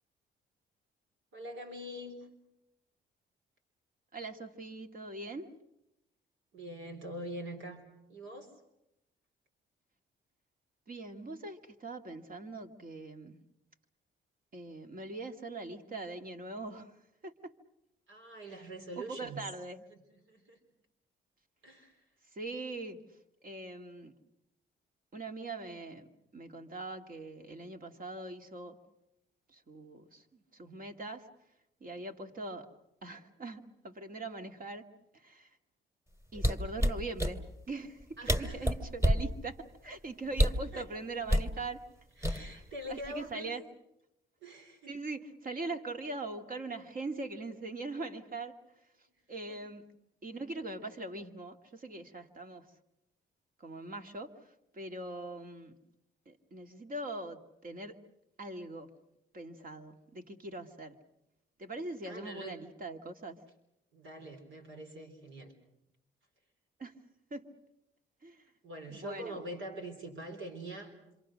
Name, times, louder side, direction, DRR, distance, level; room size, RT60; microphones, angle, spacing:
voice 1, 1.3-2.3 6.5-8.5 18.1-19.4 19.9-20.6 21.6-22.0 38.2-38.7 40.7-40.8 42.2-43.5 44.4-45.0 49.5-49.6 62.0-62.6 63.9-65.5 68.6-70.9, right 1 dB, 75° right, 6 dB, 4.1 m, -44 dB
voice 2, 4.1-5.5 10.9-13.5 14.5-17.0 17.2-17.5 18.5-18.6 19.0-19.8 22.3-23.0 23.4-24.2 25.1-28.8 29.5-31.3 31.8-32.7 33.0-34.9 35.1-35.5 36.3-37.4 37.7-41.8 42.2-42.5 42.9-43.6 44.9-48.6 49.3-49.9 50.2-52.7 53.6-55.8 56.3-58.0 58.4-58.9 59.3-61.0 61.6-63.4 66.8-67.0 67.3-67.5 68.2-68.5 68.9-69.4, right 2 dB, 45° right, 5 dB, 2.2 m, -42 dB
sound 1, 36.3-37.3 38.0-38.1 38.3-39.3 40.3-40.7 41.3-41.5 42.2-42.7 43.0-43.3, equal, 15° right, 2.2 m, -27 dB
27.0 x 26.5 x 6.3 m, 0.85 s
cardioid pair, 90°, 20 cm